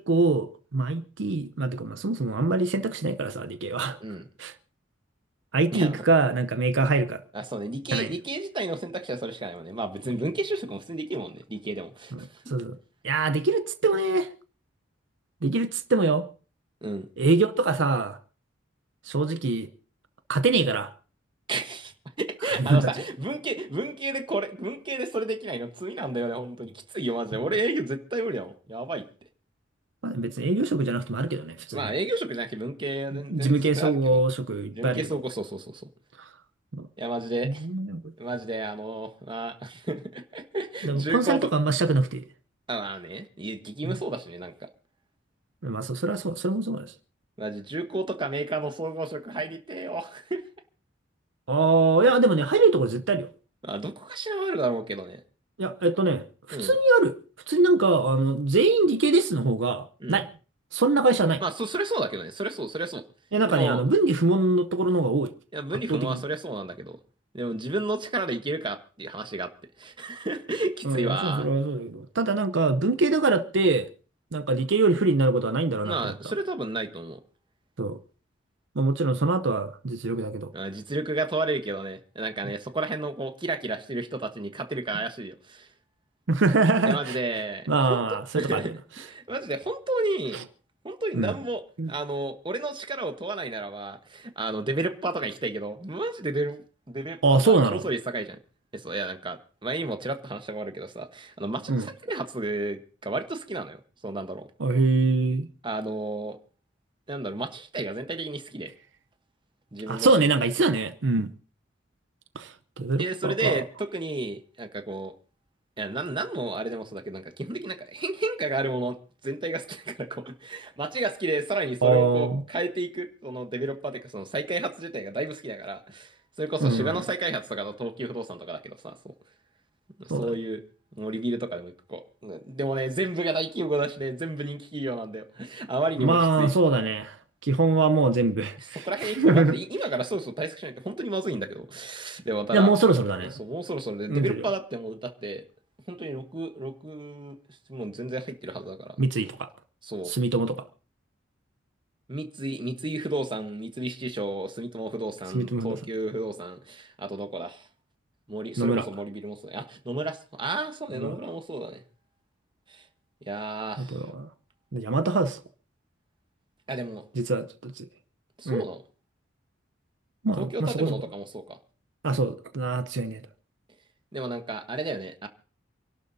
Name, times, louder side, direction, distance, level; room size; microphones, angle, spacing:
voice 1, 0.0-4.0 4.4-4.5 5.5-7.2 7.9-8.1 12.1-12.2 12.5-12.8 13.0-14.3 15.4-16.2 17.2-18.2 19.1-19.7 20.3-20.9 22.6-22.9 30.0-31.8 33.1-35.0 36.7-36.9 37.4-38.0 40.8-42.2 43.8-43.9 45.6-46.9 51.5-53.3 55.6-57.1 57.5-60.3 60.7-61.4 63.3-65.3 65.9-66.2 70.8-73.9 74.3-76.1 77.8-78.0 78.8-80.5 86.3-87.2 87.7-88.6 91.1-91.3 91.8-91.9 97.2-97.8 101.7-101.9 104.6-105.5 109.9-111.3 112.4-113.6 121.8-122.4 126.6-127.0 130.1-130.2 136.0-137.1 137.4-139.6 142.5-143.4 144.1-144.4 149.0-149.5 150.1-150.6 155.3-155.8 158.6-158.9 160.9-161.1 163.8-164.3 164.7-165.4 167.2-167.9 168.5-168.6 170.2-171.0 172.0-173.2, right 3 dB, 70° right, 0.7 m, -23 dB
voice 2, 5.7-6.0 7.3-12.4 16.8-17.1 21.5-29.0 31.7-34.2 34.7-35.9 37.0-37.6 38.2-41.5 42.7-44.7 47.4-50.4 53.6-55.2 56.5-56.7 60.0-60.2 61.4-63.0 63.5-63.8 65.5-67.0 67.3-69.5 69.8-71.5 75.8-77.2 80.5-85.7 86.9-90.4 90.8-91.6 91.9-98.4 98.7-104.5 105.6-106.4 107.1-108.7 109.7-110.3 113.0-115.1 115.8-119.0 119.2-126.1 126.4-129.0 130.0-130.6 131.0-136.5 138.7-142.7 143.4-145.5 145.9-147.4 147.7-149.0 149.8-150.1 152.1-157.7 158.3-161.8 162.7-162.8 163.3-164.1 166.7-167.0 168.4-168.8 170.4-171.6 174.1-175.3, right 2 dB, 25° right, 1.1 m, -32 dB
28.5 x 11.5 x 2.7 m
head